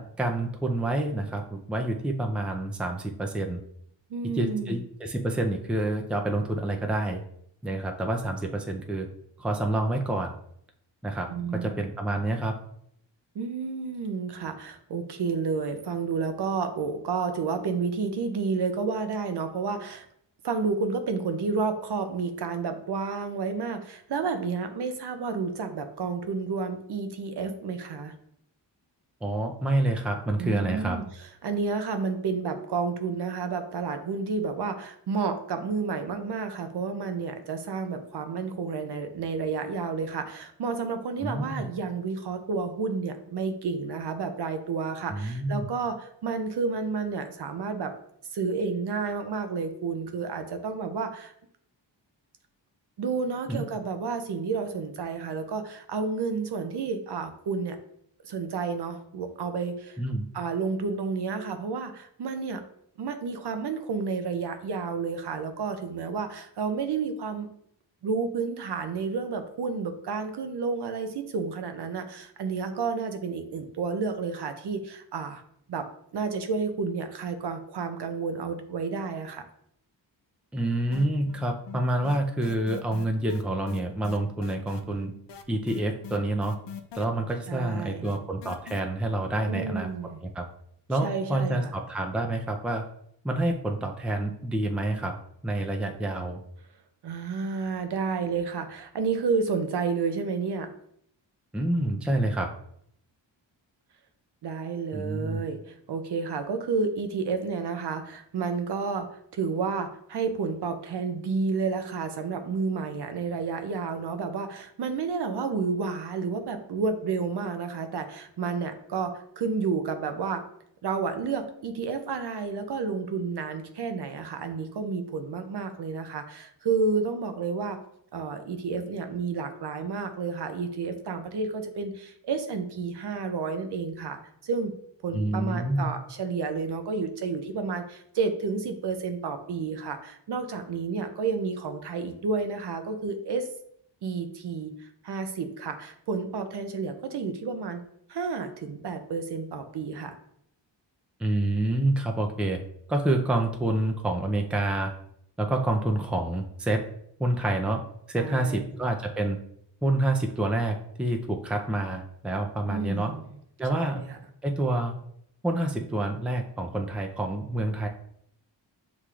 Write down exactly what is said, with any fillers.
กันทุนไว้นะครับ ไว้อยู่ที่ประมาณ สามสิบเปอร์เซ็นต์ อือีก เจ็ด อีก ม เจ็ดสิบเปอร์เซ็นต์ นี่คือจะเอาไปลงทุนอะไรก็ได้ อย่างเงี้ยครับ แต่ว่า สามสิบเปอร์เซ็นต์ คือขอสำรองไว้ก่อนนะครับ อืก็จะเป็นม ประมาณเนี้ยครับ อืม ค่ะ โอเคเลย ฟังดูแล้วก็ โอ้ ก็ถือว่าเป็นวิธีที่ดีเลยก็ว่าได้เนาะ เพราะว่าฟังดูคุณก็เป็นคนที่รอบคอบ มีการแบบวางไว้มาก แล้วแบบเนี้ยไม่ทราบว่ารู้จักแบบกองทุนรวม อี ที เอฟ ไหมคะ? อ๋อ ไม่เลยครับ มันอคืืออะไรครม ับ? อันเนี้ยค่ะมันเป็นแบบกองทุนนะคะ แบบตลาดหุ้นที่แบบว่าเหมาะกับมือใหม่มาก ๆ ค่ะ เพราะว่ามันเนี่ยจะสร้างแบบความมั่นคงใน ใน ในระยะยาวเลยค่ะ เหมาะสำหรับคนอทืี่แบบว่าม ยังวิเคราะห์ตัวหุ้นเนี่ยไม่เก่งนะคะ แบบรายตัวอะค่อะ แล้วืม ก็มัน คือมัน มันเนี่ยสามารถแบบซื้อเองง่ายมาก ๆ เลยคุณ คืออาจจะต้องแบบว่า ดูเนาะเกี่ยวกับแบบว่าสิ่งที่เราสนใจค่ะ แล้วก็เอาเงินส่วนที่ อ่า คุณเนี่ยสนใจเนาะ ว เอาไป อืม อ่า ลงทุนตรงเนี้ยค่ะ เพราะว่ามันเนี่ย มันมีความมั่นคงในระยะยาวเลยค่ะ แล้วก็ถึงแม้ว่าเราไม่ได้มีความรู้พื้นฐานในเรื่องแบบหุ้น แบบการขึ้นลงอะไรที่สูงขนาดนั้นน่ะ อันเนี้ยก็น่าจะเป็นอีก หนึ่ง ตัวเลือกเลยค่ะที่ อ่า แบบน่าจะช่วยให้คุณเนี่ยคลายความ ความกังวลเอา ไว้ได้อะค่ะ อืม ครับ ประมาณว่า คือเอาเงินเย็นของเราเนี่ยมาลงทุนในกองทุน อี ที เอฟ ตัวนี้เนาะ แล้วมันก็จะใชสร้างไอ้ตัว่ ผลตอบแทนให้เราได้อืในอนาคม ตเงี้ยครับ แล้ใวพชอ่ ๆ ค่จะสอะ บถามได้ไหมครับว่า มันให้ผลตอบแทนดีไหมครับในระยะยาว? อา ได้เลยค่ะ อันนี้คือสนใจเลยใช่ไหมเนี่ย? อืม ใช่เลยครับ ได้เลอืย ม โอเคค่ะ ก็คือ อี ที เอฟ เนี่ยนะคะ มันก็ถือว่าให้ผลตอบแทนดีเลยแหละค่ะสำหรับมือใหม่อะในระยะยาวเนาะ แบบว่ามันไม่ได้แบบว่าหวือหวา หรือว่าแบบรวดเร็วมากนะคะ แต่มันเนี่ยก็ขึ้นอยู่กับแบบว่าเราอะเลือก อี ที เอฟ อะไร แล้วก็ลงทุนนานแค่ไหนอะค่ะ อันนี้ก็มีผลมาก ๆ เลยนะคะ คือต้องบอกเลยว่า เอ่อ อี ที เอฟ เนี่ยมีหลากหลายมากเลยค่ะ อี ที เอฟ ต่างประเทศก็จะเป็น เอส แอนด์ พี ห้าร้อย นั่นเองค่ะ ซึ่งผลอืประมาณ อ่า ม เฉลี่ยเลยเนาะ ก็อยู่ จะอยู่ที่ประมาณ เจ็ดถึงสิบเปอร์เซ็นต์ ต่อปีค่ะ นอกจากนี้เนี่ยก็ยังมีของไทยอีกด้วยนะคะ ก็คือ เอส อี ที ห้าสิบ ค่ะ ผลตอบแทนเฉลี่ยก็จะอยู่ที่ประมาณ ห้าถึงแปดเปอร์เซ็นต์ ต่อปีค่ะ อืม ครับ โอเค ก็คือกองทุนของอเมริกา แล้วก็กองทุนของ เซต หุ้นไทยเนาะ ใเชซต ห้าสิบ ก็่ อาจจะเป็นหุ้น ห้าสิบ ตัวแรกที่ถูกคัดมาแล้ว ประมอาืณนี้ม เนาะ แต่ใชว่่าค่ะ ไอ้ตัวหุ้น ห้าสิบ ตัวแรกของคนไทย ของเมืองไทย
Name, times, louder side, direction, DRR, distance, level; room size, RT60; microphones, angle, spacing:
voice 1, 0.0-3.6 4.3-7.2 7.6-9.1 9.4-10.3 11.0-12.6 29.2-31.0 41.2-41.6 45.1-45.7 53.5-53.6 60.0-60.3 80.5-85.1 85.5-86.6 86.9-89.9 90.2-90.4 90.9-92.8 93.2-95.1 95.4-96.4 101.5-102.5 104.9-105.4 135.1-135.9 151.2-152.6 152.9-154.9 155.4-156.8 157.2-157.8 158.1-159.4 159.8-163.1 163.6-164.0 164.4-164.9 165.4-167.9, right 1 dB, 5° right, 3 dB, 0.4 m, -28 dB
voice 2, 4.1-4.8 11.3-11.7 13.3-20.1 20.4-28.2 30.4-31.0 31.4-47.9 48.3-51.3 53.0-57.8 58.2-60.0 60.3-62.6 63.0-67.5 68.0-75.4 75.7-79.4 87.5-88.1 89.5-90.2 91.0-91.7 97.0-100.7 104.4-120.5 120.8-127.8 128.1-134.2 134.4-134.7 135.0-143.5 144.0-147.8 148.1-150.2 158.2-158.6 162.7-163.3 163.7-164.2, right 5 dB, 60° right, 8 dB, 0.6 m, -31 dB
sound 1, 80.9-81.4 81.7-88.8, left 8 dB, 65° left, 0.6 m, -41 dB
6.6 x 3.0 x 2.4 m, 0.71 s
cardioid pair, 80°, 46 cm